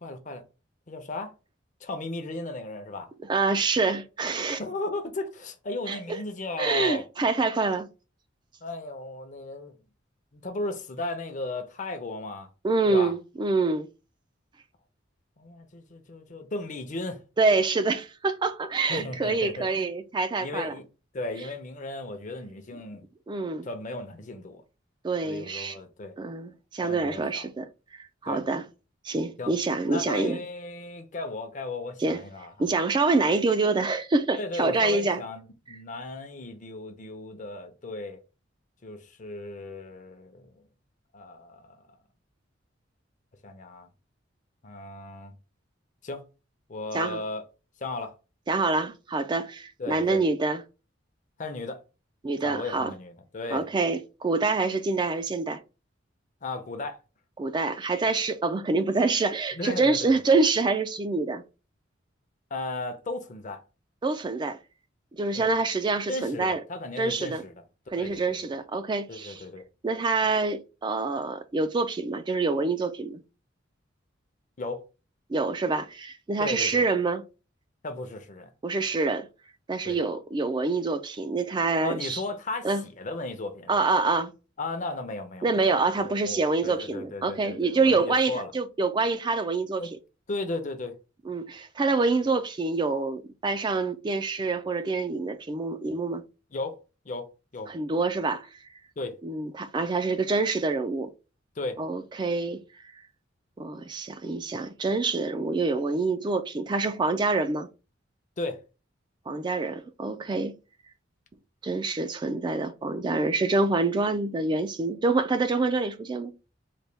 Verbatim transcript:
坏了坏了，那叫啥？唱《秘密之音》的那个人是吧？啊，是，对，哎呦，那名字叫，猜太快了。哎呦，那人他不是死在那个泰国吗？对吧？嗯嗯，哎呀，这这这这邓丽君，对，是的，可以可以，猜太快了。因为对，因为名人，我觉得女性嗯，这没有男性多，所以对，是，说对，嗯，相对来说是的。好对，的，行，你行，想，你那等想一个，于该我该我我行，想一个啊。你讲个稍微难一丢丢的，对对，挑我稍战一下。微想难一丢丢的，对，就是呃，我想想啊，嗯，行，讲我想好了，讲好了，好的，男的对对，女的？她是女的，啊，女的，我也是个好女的，对，，OK，古代还是近代还是现代？啊，古代，古代还在世，哦不，肯定不在世，是真实对，真实还是虚拟的？呃，都存在，都存在，就是相当于它对，实际上是真实的，存在的，她肯定是真实的，真实的，肯定是对对对真实的。OK，对对对对，那他呃有作品吗？就是有文艺作品吗？有，有是吧？那他是对对对，诗人吗？她不是诗人，不是诗人，但是对。有有文艺作品。那哦，你他是说他嗯写的文艺作品啊是吧？啊啊，啊，那那没有没有没有，那没有啊，他不是写我我文艺作对对对品的。对对对 OK，也对，就是我理有关于他解错了。就有关于他的文艺作嗯，品。对对对对，嗯，他的文艺作品有搬上电视或者电影的屏幕荧幕吗？有有有，很多是吧？对嗯，他而且他是一个真实的人物。对，OK，我想一想，真实的人物又有文艺作品，他是黄家人吗？对，黄家人，OK，真实存在的黄家人是《甄嬛传》的原型，甄嬛他在《甄嬛传》里出现吗？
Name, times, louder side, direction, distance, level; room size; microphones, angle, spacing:
voice 1, 0.0-0.4 0.9-1.3 1.8-3.1 4.6-7.0 8.6-9.8 10.3-12.5 12.9-13.1 15.4-17.2 18.9-19.9 20.4-20.8 21.1-23.1 23.6-24.6 25.2-26.2 26.8-27.5 28.3-28.4 29.4-29.5 29.9-32.5 34.3-38.2 38.8-40.6 41.1-42.0 43.4-43.9 44.6-45.4 46.0-46.2 46.7-47.4 47.8-48.1 49.8-50.2 51.4-51.8 52.4-53.7 56.4-57.0 59.5-60.1 62.5-63.6 65.3-65.5 66.1-67.5 67.9-68.5 69.1-69.6 74.6-74.8 76.4-76.8 77.8-78.5 79.8-80.0 81.8-83.9 84.6-85.6 86.0-88.5 89.8-89.9 90.3-90.9 96.5-96.8 97.0-97.3 97.5-97.7 99.0-99.1 101.6-101.8 108.4-108.6, left 2 dB, 40° left, 0.7 m, -35 dB
voice 2, 3.3-4.6 5.9-6.2 6.6-7.9 12.6-13.9 17.4-20.7 23.3-23.7 25.0-25.8 26.2-28.6 29.0-30.4 32.0-32.2 32.6-35.2 46.9-47.2 48.5-50.6 52.2-52.9 53.5-55.6 57.4-61.4 64.0-64.6 65.1-66.6 67.0-67.4 67.9-69.4 69.8-73.2 75.3-77.2 78.6-79.3 79.7-82.2 82.6-82.8 83.7-84.3 85.4-89.9 91.3-96.2 97.7-98.5 99.2-101.1 101.8-102.6 103.6-107.7 109.3-110.5 111.6-116.3, right 3 dB, 25° right, 0.3 m, -26 dB
4.1 x 2.2 x 3.3 m
head